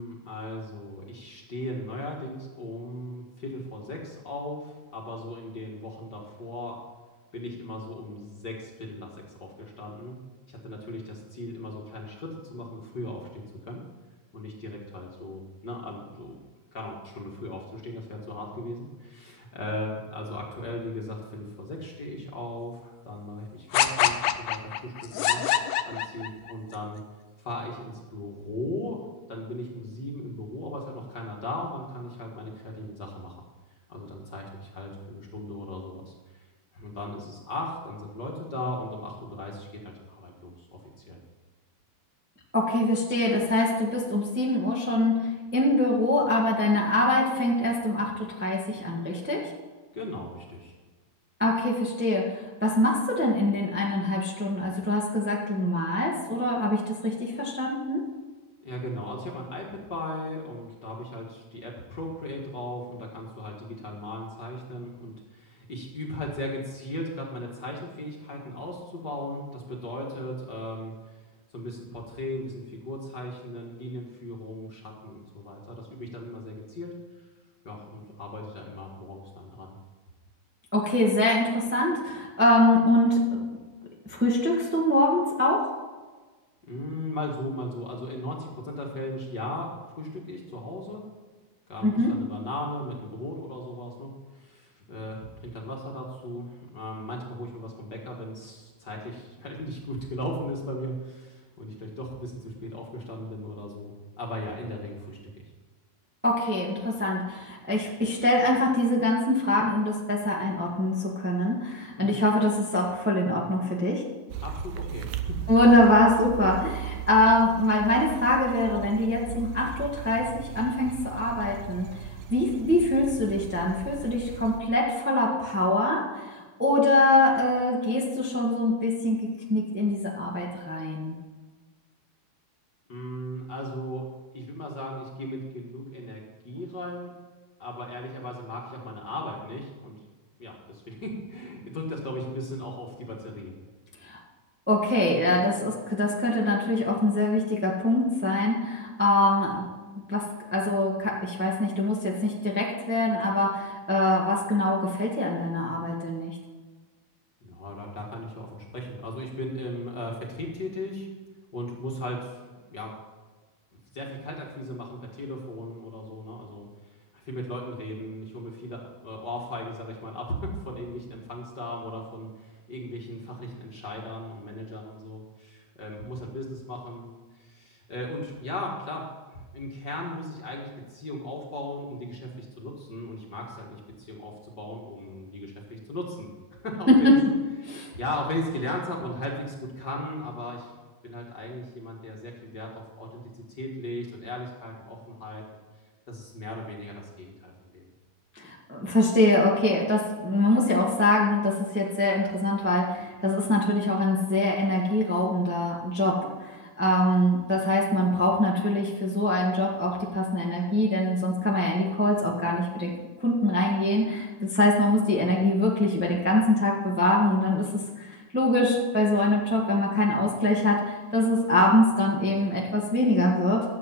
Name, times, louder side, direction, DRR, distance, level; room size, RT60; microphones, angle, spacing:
voice 1, 0.0-6.8 7.3-10.2 10.5-13.8 14.3-16.3 16.7-27.0 27.4-29.0 29.3-33.4 33.9-36.1 36.7-40.8 41.1-41.2 49.9-50.7 58.6-71.2 71.5-76.9 77.6-79.8 86.7-91.0 91.7-105.2 112.0-112.2 114.4-115.4 132.9-134.1 134.3-137.1 137.6-139.9 140.4-143.5 157.4-161.1 161.5-162.4 162.7-162.9 163.9-166.7 167.1-177.1 177.4-186.3 186.6-187.2 187.6-190.7 191.0-193.2 193.6-195.4 196.1-197.9, left 1 dB, 40° left, -1 dB, 1.7 m, -37 dB
sound 1, 23.7-26.5, left 12 dB, 80° left, 2.0 m, -25 dB
voice 2, 42.5-45.2 45.5-48.1 48.4-49.4 51.4-58.0 80.7-83.4 84.0-85.7 91.8-92.1 106.2-114.0 115.5-120.3 120.5-121.9 122.3-129.2 129.5-131.2 144.0-144.2 144.7-149.6 150.1-150.2 150.5-156.3 186.9-187.1 187.7-187.9 198.3-212.9 213.2-217.7 218.0-223.6, left 1 dB, 10° right, -3 dB, 0.4 m, -24 dB
sound 2, 114.3-124.6, right 9 dB, 80° right, 1.6 m, -37 dB
13.0 x 7.9 x 5.7 m, 1.3 s
omnidirectional pair, 3.9 m